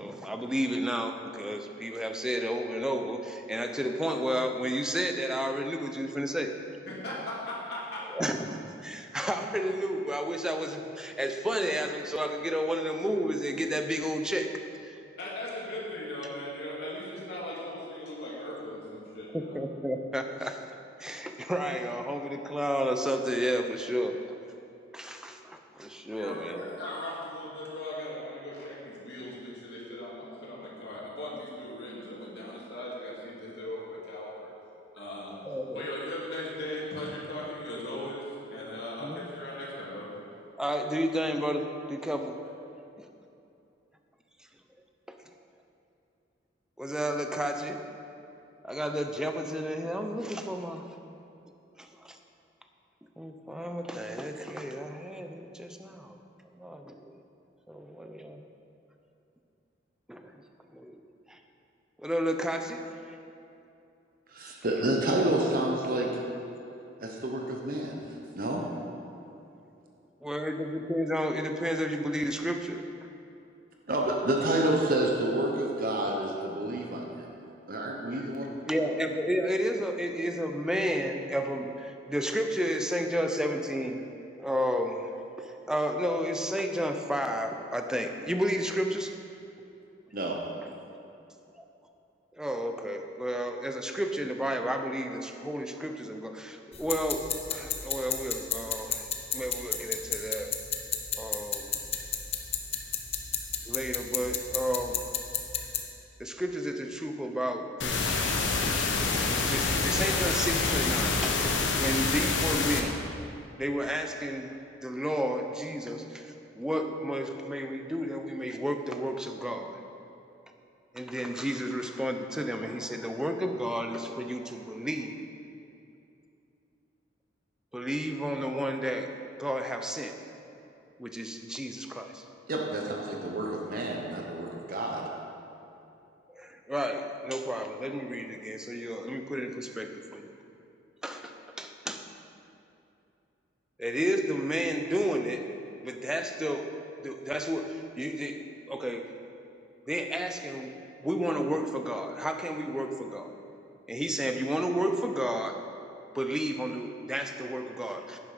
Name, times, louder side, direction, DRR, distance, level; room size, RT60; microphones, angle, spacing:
voice 1, 0.0-6.5 8.1-14.5 14.8-15.0 19.3-20.6 21.0-24.2 24.9-26.8 34.7-34.8 35.4-35.9 39.0-39.3 40.6-42.4 43.0-43.1 45.1-45.2 46.8-47.8 48.6-50.8 51.8-52.2 53.2-56.2 56.5-57.1 57.7-58.4 60.1-60.3 60.7-61.0 61.3-61.4 62.0-63.2 70.2-72.8 78.7-84.0 84.4-85.1 85.4-89.1 91.6-91.7 92.3-100.5 101.2-101.8 103.7-105.0 106.2-108.2 109.3-113.0 113.6-119.8 120.9-125.1 127.7-129.1 129.4-130.2 131.0-132.3 136.3-140.3 141.0-142.0 143.8-145.5 145.8-146.7 147.0-149.1 149.9-150.7 151.0-153.3 153.9-155.6 156.1-158.2, equal, 5° right, 4 dB, 0.7 m, -32 dB
voice 2, 6.9-8.0 15.2-19.6 26.1-34.5 34.9-35.3 35.7-40.1 42.4-42.5, left 1 dB, 60° left, -6 dB, 2.9 m, -38 dB
voice 3, 64.3-66.2 67.0-68.0 68.3-68.7 73.9-77.3 77.7-78.5 90.1-90.4 132.5-135.1, right 1 dB, 50° right, 0 dB, 1.1 m, -29 dB
sound 1, 96.7-105.8, left 7 dB, 35° left, 0.9 m, -33 dB
sound 2, 107.8-112.8, left 3 dB, 80° left, 1.2 m, -27 dB
11.0 x 9.8 x 5.1 m, 2.8 s
head